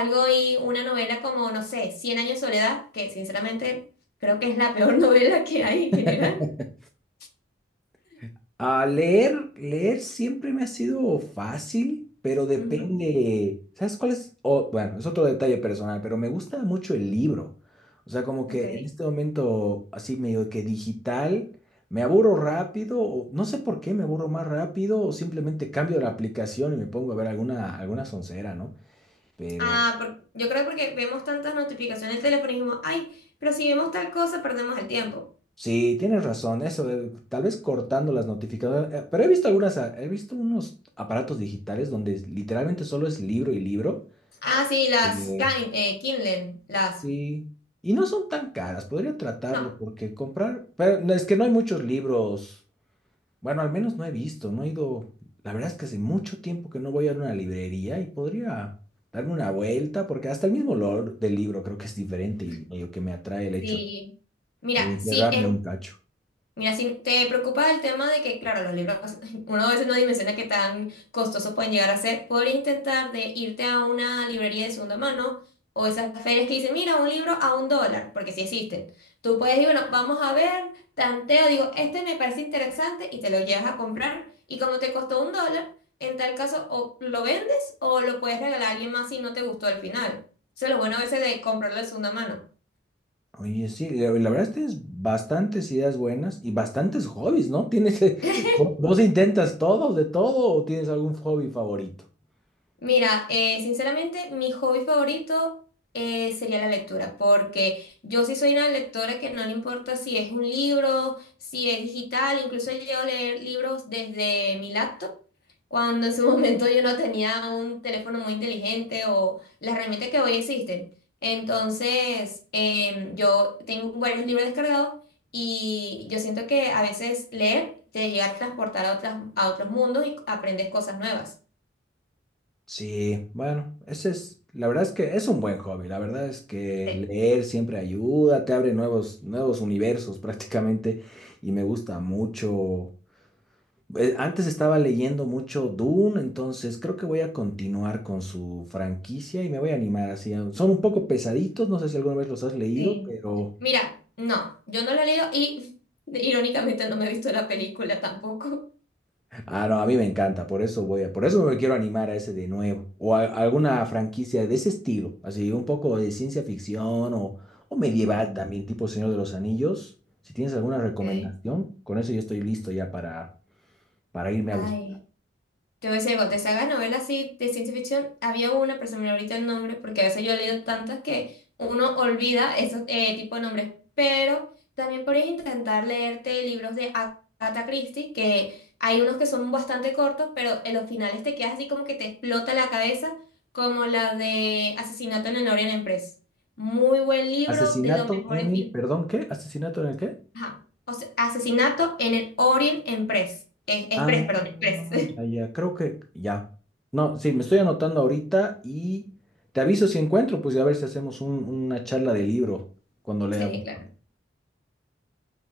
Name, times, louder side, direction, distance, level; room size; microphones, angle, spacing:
voice 1, 0.0-3.8 4.2-6.4 12.6-12.9 18.5-18.8 29.6-33.1 33.4-35.2 44.4-47.0 49.5-49.7 62.4-62.6 63.6-64.1 64.6-65.5 66.6-75.4 75.8-78.9 79.2-80.7 81.0-85.7 86.0-90.2 90.6-92.4 98.2-98.6 102.8-105.6 105.9-111.3 111.5-115.1 115.7-120.9 121.2-125.0 125.3-131.3 136.9-137.0 152.8-153.1 153.6-155.8 156.1-158.6 168.0-168.5 171.0-171.3 174.5-175.0 175.8-181.3 181.6-184.5 184.8-187.1 187.4-193.2 193.5-196.1 196.6-198.7 200.3-200.6 200.9-203.4 203.7-205.1 213.4-213.8, left 2 dB, 55° left, 0.9 m, -25 dB
voice 2, 5.9-6.7 8.2-8.3 8.6-17.5 18.1-21.5 21.9-28.7 29.4-29.8 35.6-40.7 41.0-44.0 45.0-45.5 47.0-47.5 47.8-52.6 53.4-55.1 55.4-58.7 59.1-63.8 64.8-65.8 93.4-101.9 132.7-142.9 143.9-153.5 159.3-167.3 167.7-169.9 170.3-173.3 174.1-174.7 197.5-200.2 204.0-204.3 204.6-206.5 206.9-209.1 209.5-212.6 213.1-213.6, equal, ahead, 0.3 m, -26 dB
5.8 x 3.0 x 2.3 m
head